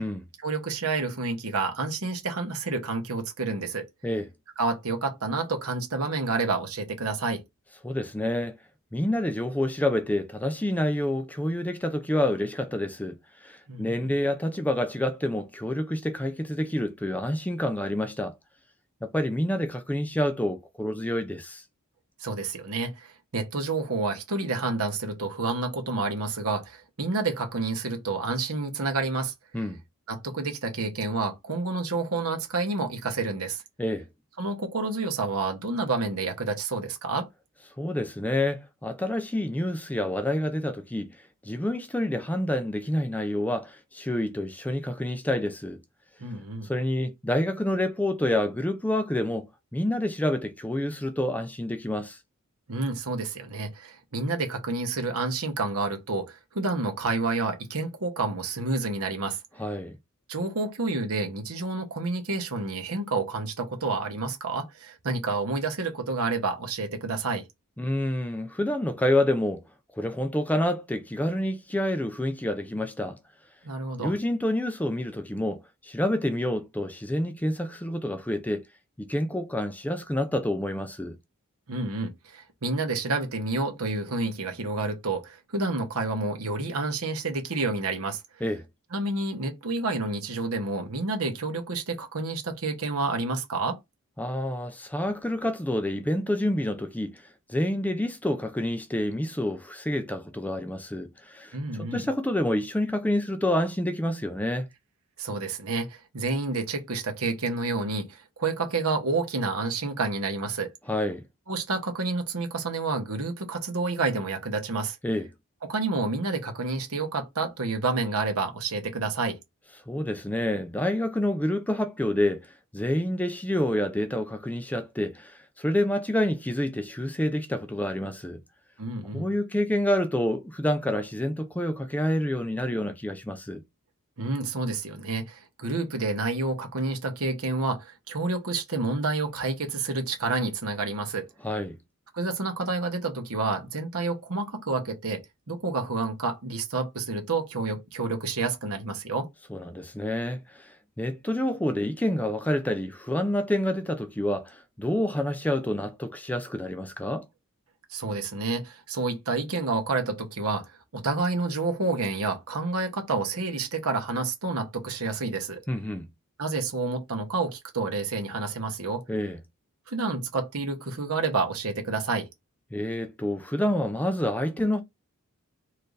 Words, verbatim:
うん。協力し合える雰囲気が安心して話せる環境を作るんです。ええ。関わってよかったなと感じた場面があれば教えてください。そうですね。みんなで情報を調べて正しい内容を共有できたときは嬉しかったです。うん。年齢や立場が違っても協力して解決できるという安心感がありました。やっぱりみんなで確認し合うと心強いです。そうですよね。ネット情報は一人で判断すると不安なこともありますが、みんなで確認すると安心につながります。うん。納得できた経験は今後の情報の扱いにも活かせるんです。ええ。その心強さはどんな場面で役立ちそうですか？そうですね。新しいニュースや話題が出たとき、自分一人で判断できない内容は周囲と一緒に確認したいです。うんうん。それに、大学のレポートやグループワークでもみんなで調べて共有すると安心できます。うん、そうですよね。みんなで確認する安心感があると、普段の会話や意見交換もスムーズになります。はい。情報共有で日常のコミュニケーションに変化を感じたことはありますか？何か思い出せることがあれば教えてください。うーん、普段の会話でも、これ本当かなって気軽に聞き合える雰囲気ができました。なるほど。友人とニュースを見るときも、調べてみようと自然に検索することが増えて、意見交換しやすくなったと思います。うんうん。みんなで調べてみようという雰囲気が広がると、普段の会話もより安心してできるようになります。ええ。ちなみにネット以外の日常でもみんなで協力して確認した経験はありますか？ああ、サークル活動でイベント準備の時、全員でリストを確認してミスを防げたことがあります。うんうちょっとしたん。ことでも一緒に確認すると安心できますよね。そうですね。全員でチェックした経験のように、声かけが大きな安心感になります。はい。こうした確認の積み重ねはグループ活動以外でも役立ちます。ええ。他にもみんなで確認してよかったという場面があれば教えてください。そうですね。大学のグループ発表で全員で資料やデータを確認し合って、それで間違いに気づいて修正できたことがあります。うんうん。こういう経験があると、普段から自然と声を掛け合えるようになるような気がします。うん、そうですよね。グループで内容を確認した経験は、協力して問題を解決する力につながります。はい。複雑な課題が出たときは、全体を細かく分けて、どこが不安かリストアップすると協力協力しやすくなりますよ。そうなんですね。ネット情報で意見が分かれたり、不安な点が出たときは、どう話し合うと納得しやすくなりますか？そうですね。そういった意見が分かれたときは、お互いの情報源や考え方を整理してから話すと納得しやすいです。うんうん。なぜそう思ったのかを聞くと冷静に話せますよ。ええ。普段使っている工夫があれば教えてください。えーと、普段はまず相手の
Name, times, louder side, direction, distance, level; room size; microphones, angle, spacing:
voice 1, 0.4-3.9 4.6-7.4 13.7-14.1 22.2-29.3 30.1-33.6 34.4-37.3 46.2-46.7 52.7-59.4 60.3-67.5 73.6-74.1 81.7-88.2 88.9-93.8 101.5-102.1 105.2-110.7 111.5-115.0 115.6-119.4 128.8-129.3 134.2-141.3 142.1-149.3 157.9-165.6 166.4-169.0 169.9-172.3, right 3 dB, 75° right, 1.1 m, -29 dB
voice 2, 7.8-8.6 8.9-18.3 19.0-21.6 29.5-29.8 33.8-34.1 37.8-41.1 41.4-45.8 46.6-52.2 59.6-60.0 67.8-69.6 70.0-73.2 74.0-78.6 79.0-81.2 88.4-88.6 94.2-97.2 97.5-104.7 110.9-111.2 115.0-115.3 119.9-122.5 122.7-128.4 129.1-133.6 141.4-141.8 149.5-157.2 165.7-166.1 169.1-169.4 172.7-174.8, left 1 dB, 5° left, 0.4 m, -28 dB
4.3 x 2.6 x 3.2 m
head